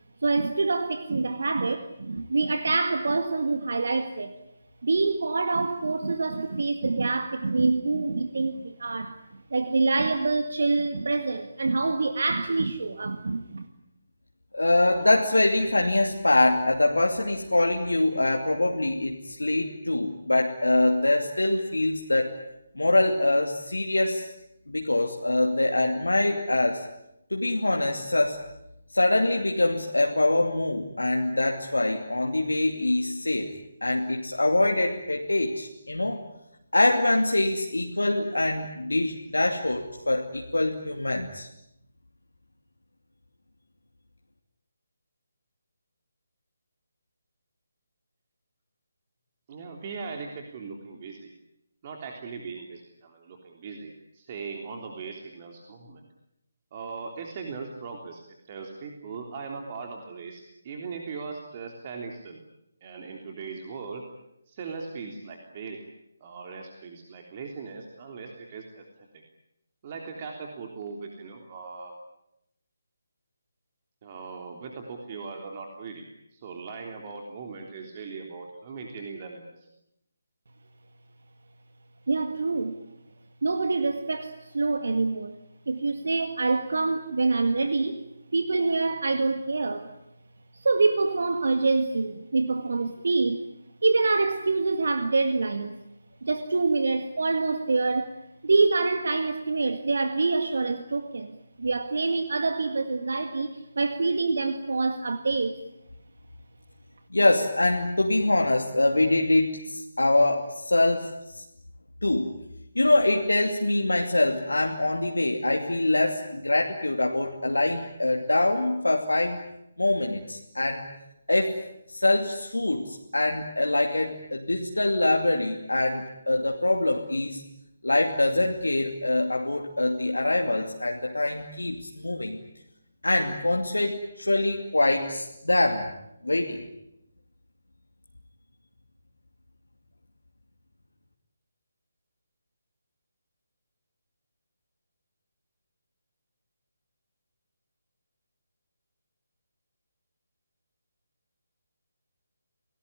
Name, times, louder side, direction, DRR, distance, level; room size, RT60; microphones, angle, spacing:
voice 1, 0.2-4.3 4.8-9.2 9.5-13.7 82.1-82.8 83.4-85.4 85.7-88.0 88.3-89.9 90.5-93.4 93.8-95.8 96.2-105.6, right 3 dB, 65° right, 8 dB, 1.9 m, -26 dB
voice 2, 14.5-22.4 22.8-24.3 24.7-26.9 27.3-28.4 28.9-33.5 33.8-36.2 36.7-41.5 107.1-111.4 112.0-112.4 112.7-119.5 119.8-120.9 121.3-121.6 121.9-127.4 127.8-132.4 133.0-135.9 136.2-136.7, left 2 dB, 80° left, 1 dB, 2.7 m, -24 dB
voice 3, 49.5-51.3 51.8-56.0 56.7-62.4 62.8-64.0 64.5-65.8 66.2-69.2 69.8-71.9 74.0-79.7, right 5 dB, 35° right, 2 dB, 3.3 m, -39 dB
29.5 x 19.0 x 10.0 m, 0.84 s
figure-of-eight pair, 150°, 0 cm